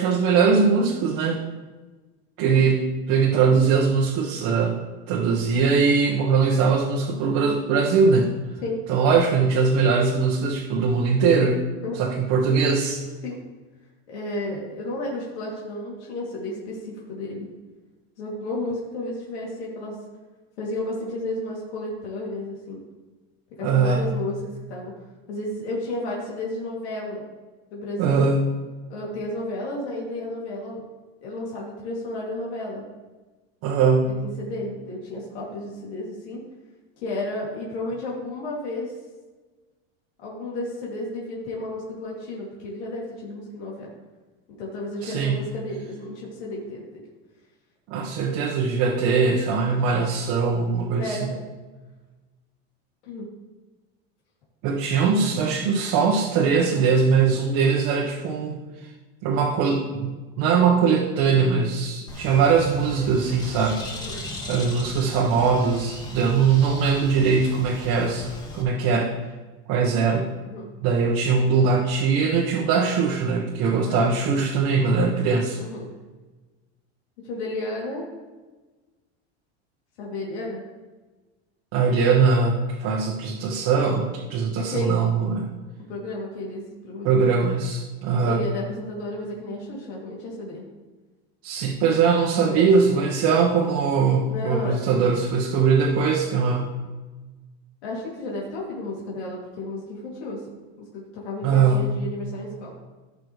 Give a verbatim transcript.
são os melhores músicos, né? Que ele, ele traduzia as músicas, ah, traduzia e popularizava as músicas pro Bra- Brasil, né? Sim, Então, lógico, ele tinha as melhores músicas, tipo, do mundo inteiro, só que em português. sim. É, eu não lembro de Platinum, não tinha C D específico dele. Mas alguma música talvez tivesse aquelas. Faziam bastante, às vezes, umas coletâneas, assim. Pegavam várias Aham, músicas que estavam. Às vezes eu tinha vários C Ds de novela do Brasil. aham, Ah, tem as novelas, aí daí a novela é lançada a trilha sonora da novela. Daí aham. tem C D. Daí eu tinha as cópias de C Ds assim, que era. E provavelmente alguma vez, algum desses C Ds devia ter uma música do Latino, porque ele já deve ter tido música em novela. Então talvez eu tivesse uma Sim. música dele, mas não tinha o C D inteiro dele. Ah, certeza, devia ter, sei lá, uma malhação, alguma coisa É. assim. Hum. Eu tinha uns, acho que só uns três C Ds, mas um deles era tipo um, era uma, col- não era uma coletânea, mas tinha várias músicas assim, sabe? Várias músicas famosas. Daí eu não, não lembro direito como é que era, como é que era, quais eram. Uhum. Daí eu tinha um do Latino e tinha um da Xuxa, né? Porque eu gostava de Xuxa também quando eu era criança. Uhum. Eu tinha o da Eliana, sabe a Eliana? A Eliana que faz apresentação, apresentação Sim, não, não é? o programa, aqueles programas. Programas. A Aham. Eliana é apresentadora, mas é que nem a Xuxa, ela também tinha C D. Sim, pois é, eu não sabia, eu só conhecia ela como, como Não, acho apresentadora, que. só fui descobrir depois que ela. Acho que tu já deve ter ouvido música dela, porque é música infantil, assim. Música que tocava de festinha Aham. de aniversário em escola.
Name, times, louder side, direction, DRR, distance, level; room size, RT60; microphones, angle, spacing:
voice 1, 0.0-1.4 2.4-4.8 5.1-8.3 8.9-11.6 12.0-13.0 23.6-24.1 28.0-28.4 33.6-34.2 45.0-45.4 47.9-51.3 54.6-58.6 59.2-63.8 64.5-68.3 68.5-69.1 69.7-70.3 70.8-75.6 81.7-85.5 87.0-88.4 91.4-96.8 101.4-101.8, right 5 dB, 55° right, -2 dB, 1.3 m, -21 dB
voice 2, 14.1-17.5 18.2-20.0 20.6-22.8 23.5-24.9 25.3-27.2 27.7-28.3 28.9-30.8 31.2-32.8 34.0-36.4 37.0-38.9 40.2-43.9 44.6-47.0 51.0-51.4 53.0-53.3 55.3-55.5 64.1-64.2 70.4-70.7 73.8-74.1 75.6-75.9 77.2-78.1 80.0-80.6 84.6-85.0 85.9-87.4 88.1-90.6 92.3-92.7 94.3-95.0 97.8-100.4 100.8-102.7, left 2 dB, 90° left, -4 dB, 2.8 m, -32 dB
Bird, 62.1-68.6, left 1 dB, 10° left, 1.7 m, -37 dB
15.5 x 6.0 x 3.2 m, 1.3 s
supercardioid pair, 135°, 32 cm